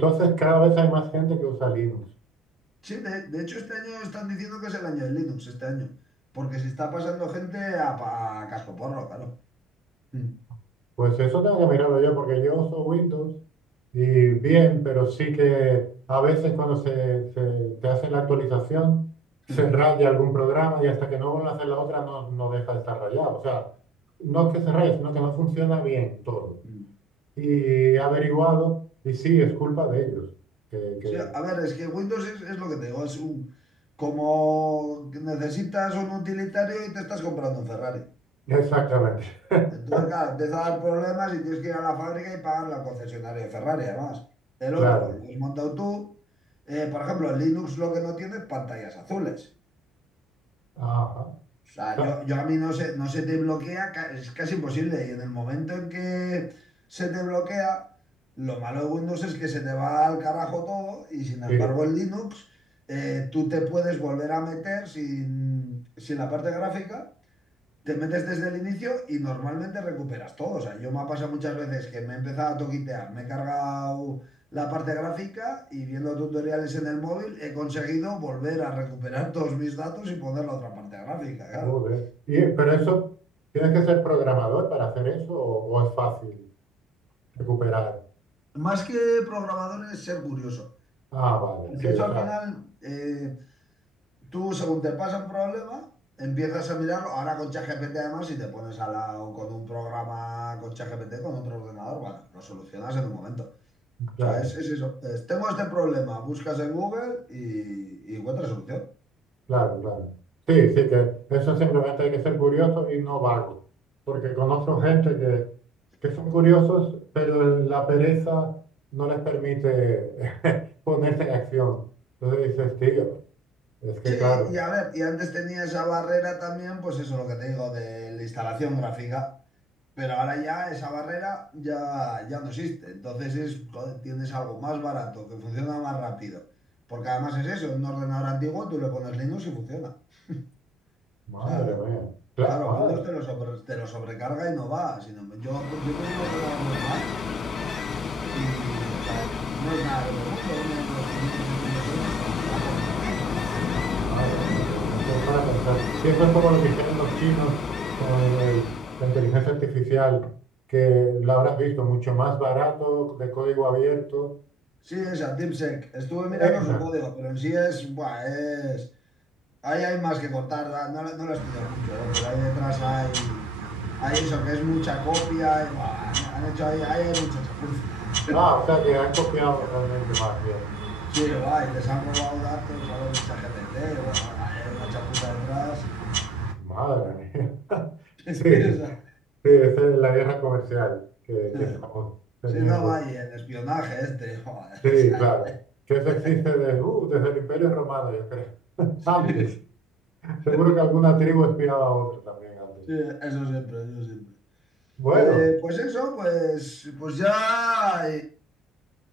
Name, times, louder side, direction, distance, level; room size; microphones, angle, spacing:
voice 1, 0.0-2.0 11.0-13.4 13.9-19.0 19.5-23.7 24.2-26.6 27.4-30.3 30.7-31.3 38.5-40.1 44.8-45.1 50.8-51.3 52.0-52.1 61.5-61.8 81.6-83.1 83.5-86.4 87.4-88.0 91.1-92.3 104.0-104.5 109.5-110.1 110.5-113.6 114.1-115.4 116.0-118.6 118.9-121.8 122.2-123.2 123.8-124.5 141.3-142.1 142.4-143.0 154.0-157.6 158.0-158.7 159.0-160.3 160.7-164.3 166.3-166.8 178.3-180.7 186.6-187.9 188.4-188.7 189.4-192.1 192.4-192.9 194.8-195.5 195.9-198.5 198.8-199.4 200.2-202.9 205.0-205.4, right 5 dB, 35° right, 4.7 m, -22 dB
voice 2, 2.8-5.9 6.3-9.3 10.1-10.4 14.1-14.3 19.5-19.7 26.6-26.9 31.1-33.5 34.0-38.1 39.7-44.2 44.6-46.1 46.7-49.5 51.7-56.6 56.9-57.9 58.4-62.4 62.9-67.1 67.8-74.2 74.5-81.8 88.5-90.7 91.7-93.4 94.3-95.9 96.2-103.5 104.2-108.9 124.0-129.3 130.0-136.4 136.9-139.9 140.3-140.4 141.5-141.8 142.5-147.1 148.3-153.8 154.5-154.6 164.8-168.9 169.6-173.4 174.0-178.4 181.1-185.8 188.3-188.9 191.5-191.8 192.5-195.5 196.1-196.2 199.2-199.5 200.5-200.6 202.9-204.3 205.1-208.2, equal, 10° right, 3.7 m, -29 dB
Ocean, 145.5-159.5, left 5 dB, 40° left, 1.6 m, -30 dB
sound 1, 171.3-186.5, right 5 dB, 75° right, 1.2 m, -31 dB
11.0 x 6.4 x 3.0 m
figure-of-eight pair, 50°, 0 cm